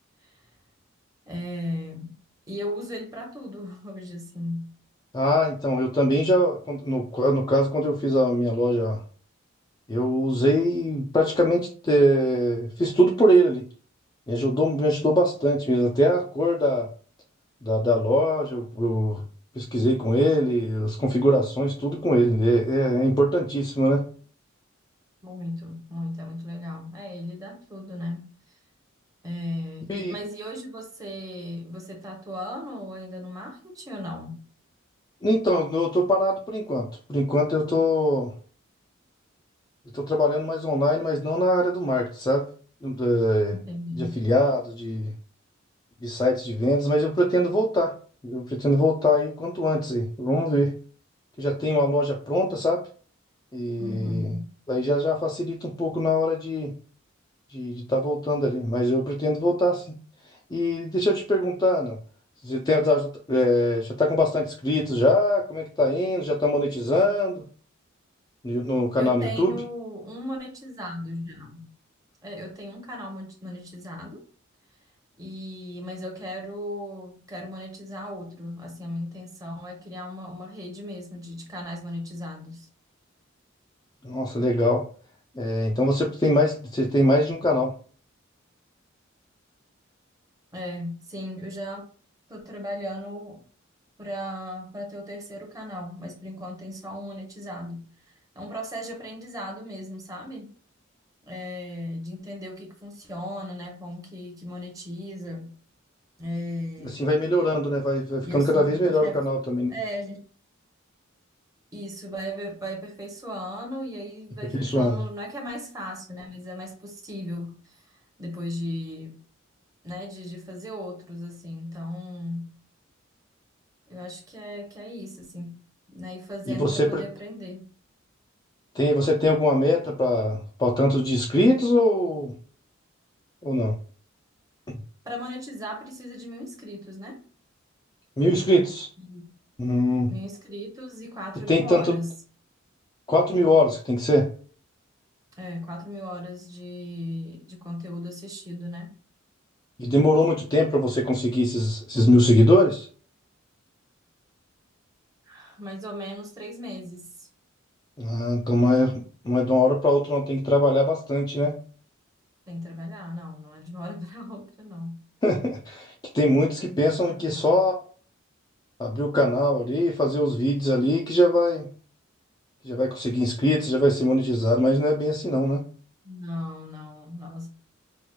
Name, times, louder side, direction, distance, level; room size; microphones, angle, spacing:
voice 1, 1.3-2.1 2.5-4.7 25.2-28.3 29.2-34.4 43.5-44.2 53.8-54.5 69.0-71.7 72.2-74.2 75.2-82.7 90.5-91.9 92.3-93.4 94.0-100.5 101.3-105.5 106.2-107.0 108.2-109.2 109.7-110.2 111.7-117.8 118.2-119.2 119.8-122.5 123.9-125.6 125.9-127.7 135.0-137.2 139.0-139.3 140.1-142.1 145.4-149.0 155.3-157.3 162.5-165.0 166.6-167.6 176.0-177.5, left 1 dB, 15° right, 0.9 m, -36 dB
voice 2, 5.1-9.0 9.9-13.6 14.3-16.9 17.6-19.2 19.6-24.0 29.9-30.1 35.2-38.3 39.9-42.4 42.8-43.5 44.0-45.1 46.0-47.9 48.2-50.7 51.4-52.8 53.5-54.2 54.7-56.7 57.5-60.0 60.5-62.0 62.4-67.4 68.4-69.6 84.0-84.8 85.4-87.7 107.0-109.8 114.5-115.0 126.5-127.0 128.8-132.3 133.4-133.8 138.2-138.9 139.6-140.1 141.5-142.0 143.1-144.3 149.8-152.9 158.0-161.5 165.2-165.9 166.1-167.8 168.8-171.7 172.6-175.6, left 1 dB, 20° left, 0.4 m, -22 dB
4.5 x 2.3 x 2.3 m
head